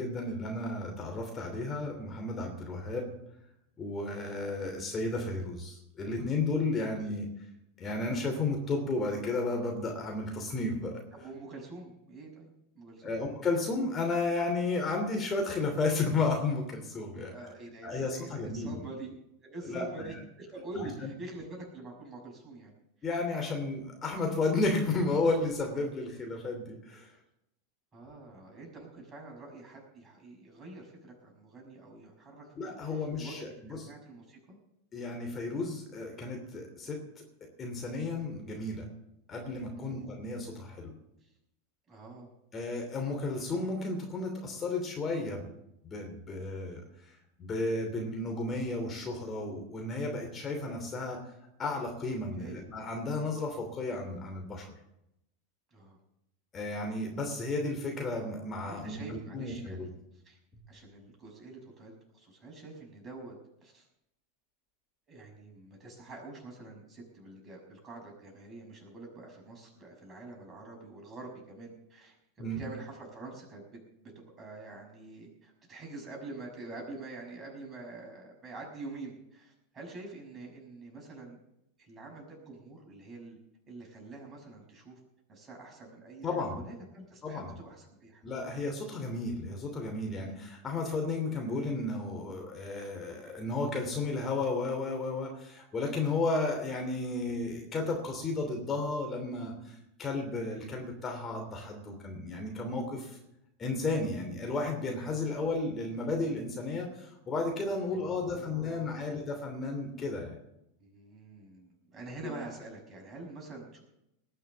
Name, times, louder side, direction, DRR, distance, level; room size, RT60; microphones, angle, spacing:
voice 1, 0.0-3.1 3.8-7.3 7.8-11.0 13.0-17.3 17.8-18.8 19.6-20.1 20.8-20.9 23.0-27.1 32.5-33.9 34.9-37.2 37.6-38.9 39.3-40.9 42.5-45.4 45.8-47.1 47.4-54.7 56.5-59.9 72.4-72.6 86.2-86.6 87.2-87.5 88.2-103.2 103.6-110.4, left 3 dB, 25° left, 3 dB, 2.9 m, -33 dB
voice 2, 11.1-13.2 17.1-19.1 19.4-22.7 27.9-34.6 39.7-40.1 41.2-41.3 41.9-42.3 52.3-52.7 55.7-56.0 58.6-59.9 60.2-60.4 60.7-63.4 63.6-63.9 65.1-73.6 74.0-81.4 81.8-83.4 83.7-85.0 85.3-88.2 90.2-90.4 107.9-109.1 110.8-113.8, right 2 dB, 25° right, 0 dB, 6.2 m, -46 dB
19.5 x 6.6 x 7.3 m, 0.82 s
hypercardioid pair, 90°, 0 cm